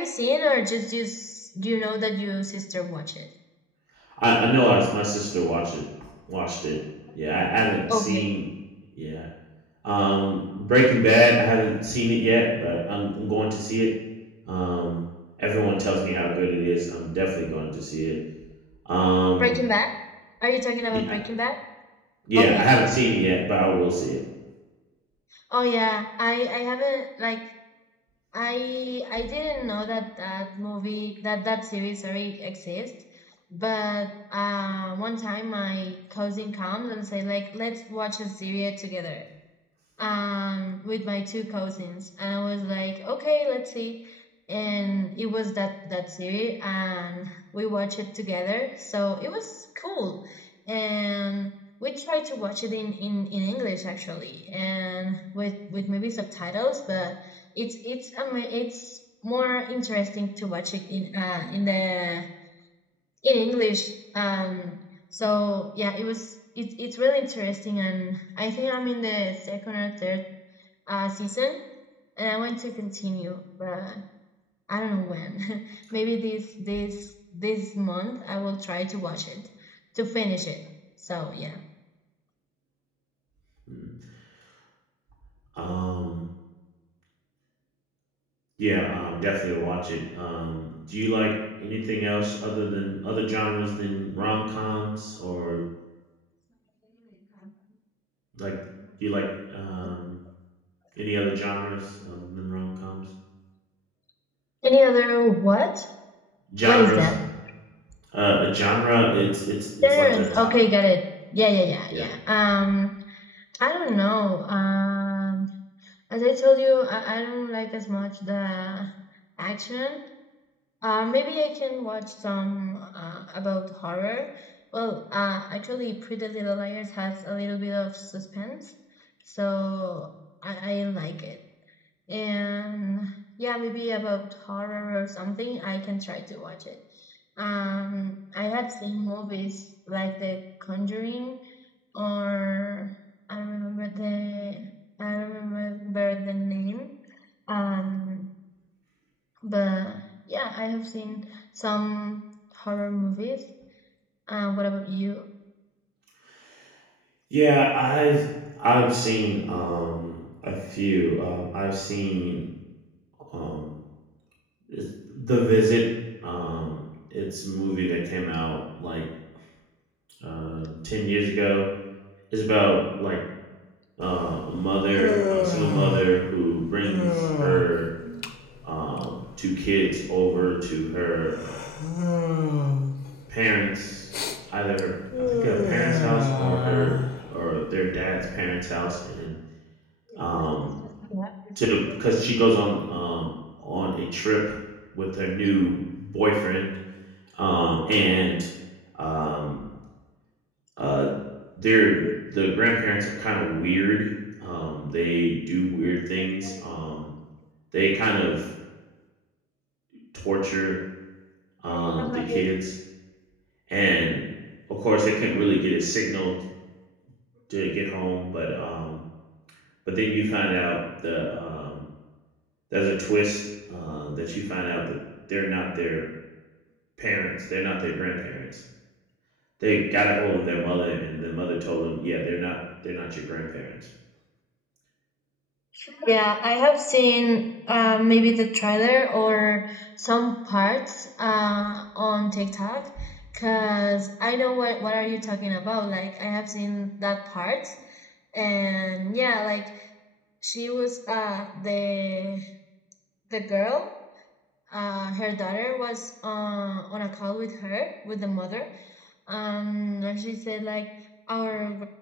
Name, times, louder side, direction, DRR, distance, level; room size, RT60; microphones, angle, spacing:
voice 1, 0.0-3.3 7.9-8.2 19.4-19.9 20.4-21.6 22.4-22.7 25.3-27.4 28.3-33.2 33.5-39.3 40.0-51.5 51.8-62.3 63.2-64.8 65.1-70.2 70.9-71.6 72.2-74.0 74.7-80.6 81.0-81.6 97.4-97.5 104.6-105.9 106.6-107.2 109.8-111.0 111.3-115.5 115.8-118.9 119.4-120.0 120.8-128.7 129.3-130.1 130.4-131.4 132.1-141.5 141.9-142.9 143.3-144.7 145.0-146.9 147.5-148.3 149.4-152.2 152.5-153.4 154.3-155.3 190.1-191.5 201.9-202.2 205.1-205.2 206.2-206.6 211.7-212.4 235.7-249.9 250.4-252.5 253.3-253.9 254.7-261.8, left 2 dB, 15° left, 8 dB, 0.8 m, -27 dB
voice 2, 4.2-5.8 6.3-6.8 7.1-8.4 9.0-9.3 9.8-13.9 14.5-15.0 15.4-18.1 18.9-19.5 21.1-21.2 22.3-24.2 83.7-83.9 85.6-86.2 88.6-91.3 91.6-95.6 98.4-98.6 99.0-100.2 101.0-103.0 106.5-107.0 108.1-110.2 111.9-112.0 156.3-156.7 157.3-158.2 158.6-162.4 163.3-163.7 164.7-165.9 166.2-166.8 167.1-169.0 170.2-171.7 172.3-173.2 174.0-177.9 178.6-181.6 183.3-184.1 184.5-184.9 185.2-187.0 187.3-189.4 190.2-190.8 191.6-193.3 193.6-194.6 194.9-196.7 197.3-198.5 199.0-199.6 200.8-201.2 201.6-204.1 204.4-207.1 207.7-208.5 210.1-210.8 211.6-212.7 213.7-214.2 214.7-216.4 217.5-219.0 219.9-221.8 222.7-223.4 223.7-225.0 225.3-226.0 227.0-228.6 229.6-233.7, right 2 dB, 75° right, -4 dB, 1.2 m, -24 dB
Human voice, 174.0-189.2, left 6 dB, 55° left, 0.7 m, -28 dB
6.6 x 3.6 x 4.1 m, 1.2 s
hypercardioid pair, 65°, 19 cm